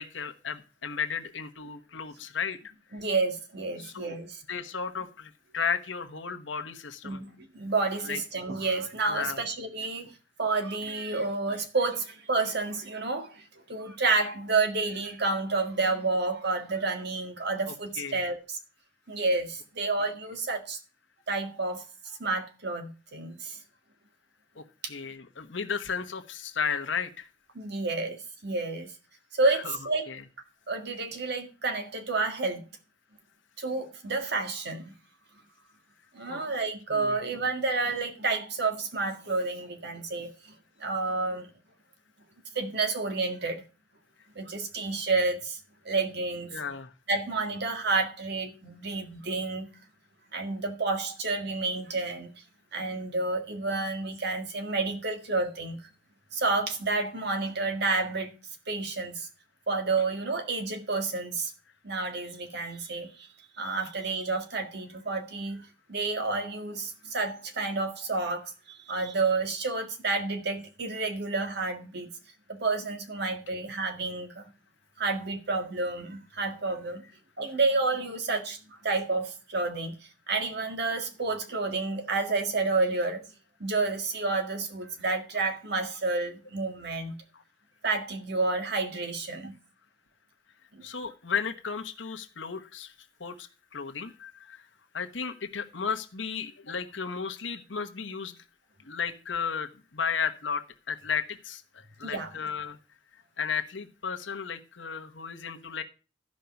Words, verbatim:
like uh, em- embedded into clothes, right? Yes, yes, So yes. they sort of track your whole body system, Body like system, yes. Now, yeah, especially for the uh, sports persons, you know, to track the daily count of their walk or the running or the okay, footsteps. Yes, they all use such type of smart cloth things. okay, with a sense of style, right? Yes, yes. So it's like Okay, uh, directly like connected to our health through the fashion. Uh, like uh, okay, even there are like types of smart clothing we can say, um, fitness oriented, which is t-shirts, leggings yeah, that monitor heart rate, breathing, and the posture we maintain, and uh, even we can say medical clothing, socks that monitor diabetes patients for the you know aged persons nowadays we can say, uh, after the age of thirty to forty they all use such kind of socks or the shirts that detect irregular heartbeats, the persons who might be having heartbeat problem, heart problem, like they all use such type of clothing. And even the sports clothing, as I said earlier, jersey or the suits that track muscle movement, fatigue or hydration. so when it comes to sports sports clothing, I think it must be like uh, mostly it must be used like uh, by athlete athletics, like Yeah. uh, an athlete person like uh, who is into like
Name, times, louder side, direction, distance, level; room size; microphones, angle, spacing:
voice 1, 0.0-2.6 2.9-3.0 3.8-4.2 4.5-7.2 8.0-8.2 9.1-9.4 18.0-18.2 24.5-27.3 29.6-29.8 30.1-30.2 36.3-36.4 36.9-37.2 46.5-46.9 87.3-87.4 90.8-92.9 93.2-94.7 94.9-98.4 98.8-102.8 103.4-105.8, left 6 dB, 85° left, 1.1 m, -34 dB
voice 2, 2.9-4.4 7.0-10.1 10.4-18.6 19.1-20.8 21.3-21.8 22.2-23.6 27.6-28.9 29.3-30.1 30.7-32.6 33.6-34.9 36.1-41.5 42.5-43.6 44.4-45.6 45.9-46.5 47.1-49.7 50.3-52.3 52.7-55.8 56.3-58.3 58.7-59.3 59.7-61.5 61.8-63.3 63.6-72.1 72.5-74.5 75.0-77.0 77.4-80.0 80.3-83.2 83.6-87.2 87.8-89.5 90.7-90.9 102.0-102.3, right 3 dB, 60° right, 1.8 m, -30 dB
13.0 x 5.4 x 5.8 m
head